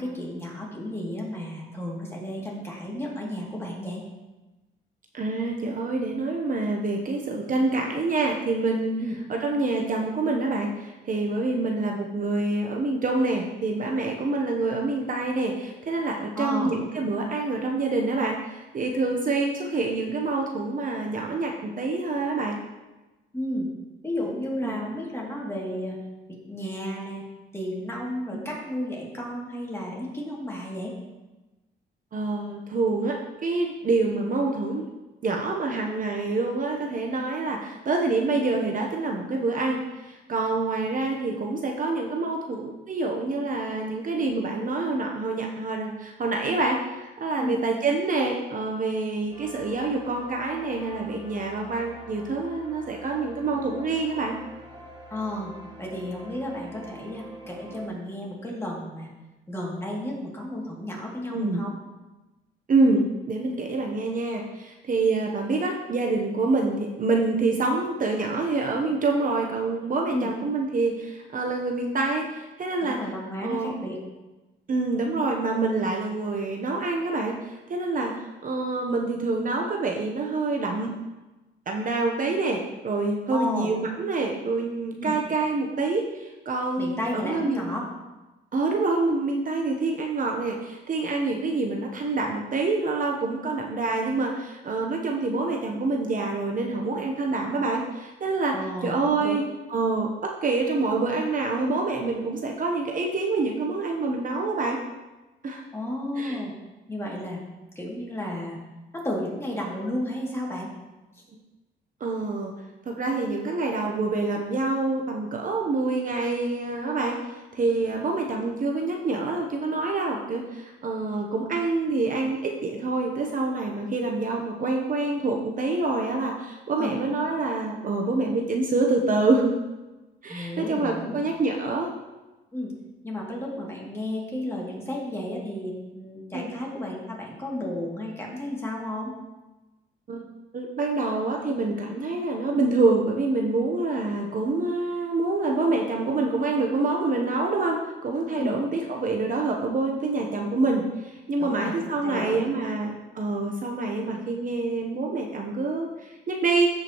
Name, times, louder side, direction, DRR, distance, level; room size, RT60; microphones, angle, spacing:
voice 1, 0.0-4.0 9.0-9.1 16.4-16.8 23.3-23.7 24.0-26.0 26.5-27.2 27.5-30.9 47.4-47.6 55.1-55.5 55.8-59.1 59.5-61.8 70.1-70.3 72.8-74.0 83.3-83.7 85.0-85.1 86.8-87.8 98.5-99.5 105.7-106.5 106.9-107.4 107.8-108.6 108.9-110.7 126.8-126.9 130.3-131.2 132.5-132.7 133.0-139.1 148.4-148.6 151.4-152.5, left 1 dB, 10° left, -4 dB, 2.6 m, -32 dB
voice 2, 5.1-9.0 9.3-22.6 24.6-24.8 28.3-28.4 32.1-34.8 35.2-54.3 61.3-61.6 62.7-73.0 73.4-73.7 74.7-80.9 81.7-87.7 88.5-98.6 98.8-99.4 99.7-104.8 105.4-105.6 106.2-106.4 112.0-112.5 112.9-129.5 130.2-131.9 136.3-136.5 140.1-140.3 140.5-156.7, right 3 dB, 40° right, 0 dB, 0.9 m, -26 dB
sound 1, 49.3-57.9, equal, 25° right, 2.3 m, -45 dB
13.5 x 5.0 x 3.0 m, 1.1 s
cardioid pair, 90°, 20 cm